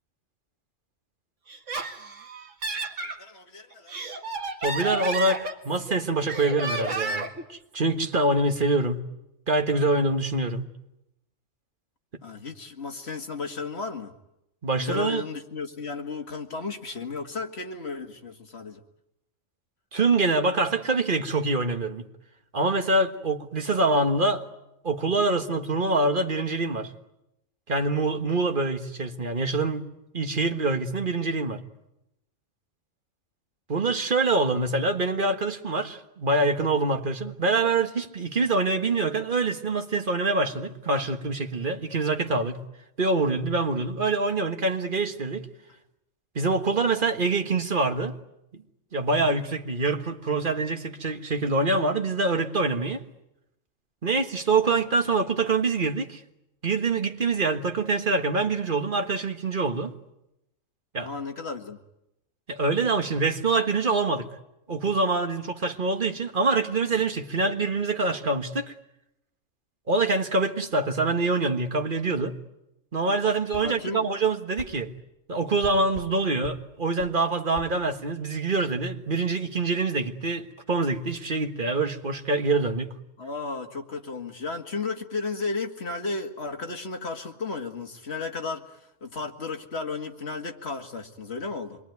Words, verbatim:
Hobiler olarak masa tenisini başa koyabilirim herhalde ya. Çünkü cidden oynamayı seviyorum. Gayet de güzel oynadığımı düşünüyorum. Ha, hiç masa tenisinde başarın var mı? Güzel oynadığını Başarılı düşünüyorsun, yani bu kanıtlanmış bir şey mi, yoksa kendin mi öyle düşünüyorsun sadece? tüm genel bakarsak tabii ki de çok iyi oynamıyorum. Ama mesela o, lise zamanında okullar arasında turnuvalarda birinciliğim var. Kendi Muğla, Muğla bölgesi içerisinde yani yaşadığım il şehir bölgesinde birinciliğim var. Bunda şöyle oldu mesela. Benim bir arkadaşım var. Bayağı yakın olduğum arkadaşım. Beraber hiç ikimiz de oynamayı bilmiyorken öylesine masa tenisi oynamaya başladık. Karşılıklı bir şekilde. İkimiz raket aldık. Bir o vuruyordu, bir ben vuruyordum. Öyle oynaya oynaya kendimizi geliştirdik. Bizim okulda mesela Ege ikincisi vardı. Ya bayağı yüksek bir yarı pro- profesyonel denecek şek- şekilde oynayan vardı. Bizi de öğretti oynamayı. Neyse işte o okula gittikten sonra okul takımına biz girdik. Girdiğimiz, gittiğimiz yerde takım temsil ederken ben birinci oldum. Arkadaşım ikinci oldu. Ya Aa, ne kadar güzel. Ya öyle de ama şimdi resmi olarak birinci olmadık. Okul zamanı bizim çok saçma olduğu için ama rakiplerimizi elemiştik. Finalde birbirimize karşı kalmıştık. O da kendisi kabul etmiş zaten. Sen benimle iyi oynuyorsun diye kabul ediyordu. Normalde zaten biz Ha, oynayacaktık ama tüm hocamız dedi ki okul zamanımız doluyor. O yüzden daha fazla devam edemezsiniz. Biz gidiyoruz dedi. Birincilik, ikinciliğimiz de gitti. Kupamız da gitti. Hiçbir şey gitti. Yani öyle boş geri geri döndük. Aa, çok kötü olmuş. Yani tüm rakiplerinizi eleyip finalde arkadaşınla karşılıklı mı oynadınız? Finale kadar farklı rakiplerle oynayıp finalde karşılaştınız, öyle mi oldu?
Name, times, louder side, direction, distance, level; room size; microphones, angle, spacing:
Laughter, 1.5-3.2 3.7-5.9 6.3-7.4, right 3 dB, 65° right, 2.2 m, -32 dB
voice 1, 3.0-3.9 12.2-14.1 14.8-18.8 61.0-61.8 73.6-74.1 83.2-91.8, left 4 dB, 55° left, 2.3 m, -34 dB
voice 2, 4.6-9.0 9.5-10.7 14.6-15.2 19.9-22.0 22.5-24.4 24.8-26.9 27.7-29.9 30.1-31.6 33.7-42.6 43.0-45.5 46.3-48.1 48.5-48.6 48.9-53.0 54.0-56.2 56.6-59.9 60.9-61.1 62.5-64.3 64.7-68.7 69.9-72.3 72.9-74.9 75.3-82.9, right 3 dB, 40° right, 1.7 m, -25 dB
sound 1, 73.5-73.7 74.6-74.7 75.6-76.1 76.4-76.6 77.0-77.1 77.6-77.7, left 3 dB, 30° left, 2.4 m, -41 dB
26.5 x 22.0 x 9.4 m
omnidirectional pair, 1.4 m